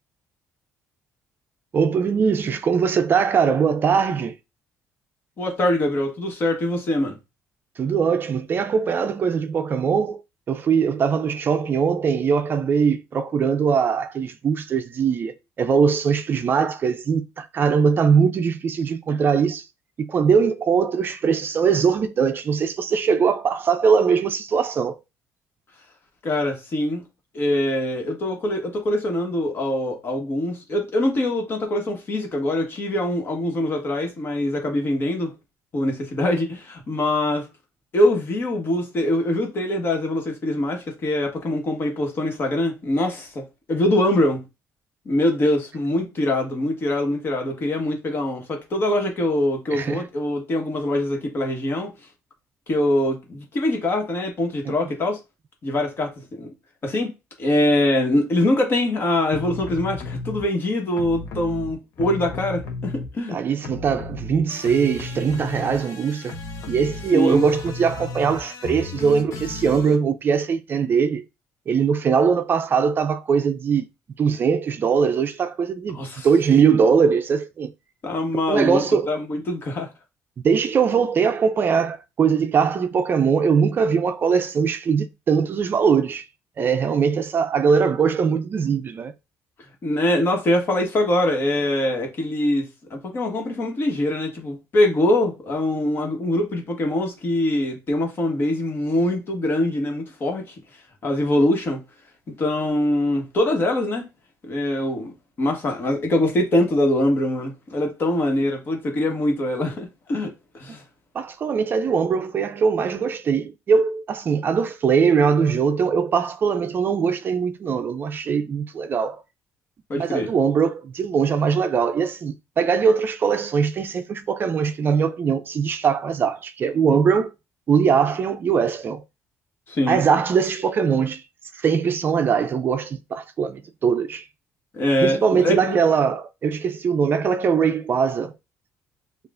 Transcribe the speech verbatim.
Opa, Vinícius, como você tá, cara? Boa tarde. Boa tarde, Gabriel. Tudo certo? E você, mano? Tudo ótimo. Tem acompanhado coisa de Pokémon? Eu fui, eu tava no shopping ontem e eu acabei procurando a- aqueles boosters de evoluções prismáticas e tá, caramba, tá muito difícil de encontrar isso. E quando eu encontro, os preços são exorbitantes. Não sei se você chegou a passar pela mesma situação. Cara, sim. É, eu tô, cole- eu tô colecionando al- alguns. Eu, eu não tenho tanta coleção física agora. Eu tive há um- alguns anos atrás, mas acabei vendendo por necessidade. Mas eu vi o booster, eu, eu vi o trailer das evoluções prismáticas que a Pokémon Company postou no Instagram. Nossa, eu vi o do Umbreon. Meu Deus, muito irado, muito irado, muito irado. Eu queria muito pegar um. Só que toda loja que eu, que eu vou, eu tenho algumas lojas aqui pela região que eu que vende carta, né, ponto de troca e tal, de várias cartas assim, assim, é, eles nunca têm a evolução prismática, tudo vendido, tão olho da cara. Caríssimo, tá vinte e seis, trinta reais um booster. E esse, eu, eu Sim. gosto muito de acompanhar os preços. Eu lembro que esse Umbreon, o P S A dez dele, ele no final do ano passado tava coisa de duzentos dólares, hoje tá coisa de Nossa, dois mil dólares. Assim, tá um maluco, negócio, tá muito caro. desde que eu voltei a acompanhar coisa de carta de Pokémon, eu nunca vi uma coleção explodir tantos os valores. É, realmente essa, a galera gosta muito dos I Bs, né? Né? Nossa, eu ia falar isso agora. É aqueles. A Pokémon Company foi muito ligeira, né? Tipo, pegou ah, um, um grupo de Pokémons que tem uma fanbase muito grande, né? Muito forte, as Evolution. Então, todas elas, né? É, o... Massa, é que eu gostei tanto da do Umbreon, mano. Ela é tão maneira. Putz, eu queria muito ela. Particularmente a de Umbreon foi a que eu mais gostei. E eu, assim, a do Flareon, a do Jolteon, eu particularmente eu não gostei muito não, eu não achei muito legal. Pode Mas a do crer. Umbreon, de longe, é a mais legal. E assim, pegar de outras coleções, tem sempre uns Pokémons que, na minha opinião, se destacam as artes, que é o Umbreon, o Liafeon e o Espeon. As Sim. artes desses Pokémons sempre são legais, eu gosto de particularmente todas. É, Principalmente é que daquela, eu esqueci o nome, aquela que é o Rayquaza.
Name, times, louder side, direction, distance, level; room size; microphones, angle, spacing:
voice 1, 1.7-4.4 7.8-10.2 10.5-19.7 20.0-25.0 49.7-50.0 54.6-54.7 63.3-66.3 66.7-71.2 71.7-73.8 74.2-77.7 78.5-79.1 80.4-86.3 86.6-89.1 111.1-119.2 119.9-127.3 127.7-129.0 129.9-131.2 131.5-134.3 135.0-138.3, right 6 dB, 40° right, 0.4 m, -21 dB
voice 2, 5.4-7.2 26.2-27.1 27.3-35.3 35.7-37.5 37.9-44.4 45.0-51.9 52.7-55.2 55.6-56.5 56.8-57.1 57.4-63.4 67.1-67.5 75.9-76.3 78.0-79.9 89.8-100.5 101.0-101.8 102.4-104.1 104.4-105.1 105.4-110.3 110.6-110.8 119.9-120.3 129.7-130.0 134.7-135.7, left 1 dB, 45° left, 1.3 m, -23 dB
sound 1, 59.3-60.4 60.9-63.3 63.6-70.0, left 3 dB, 70° left, 0.8 m, -34 dB
6.6 x 2.4 x 2.5 m
cardioid pair, 110°, 5 cm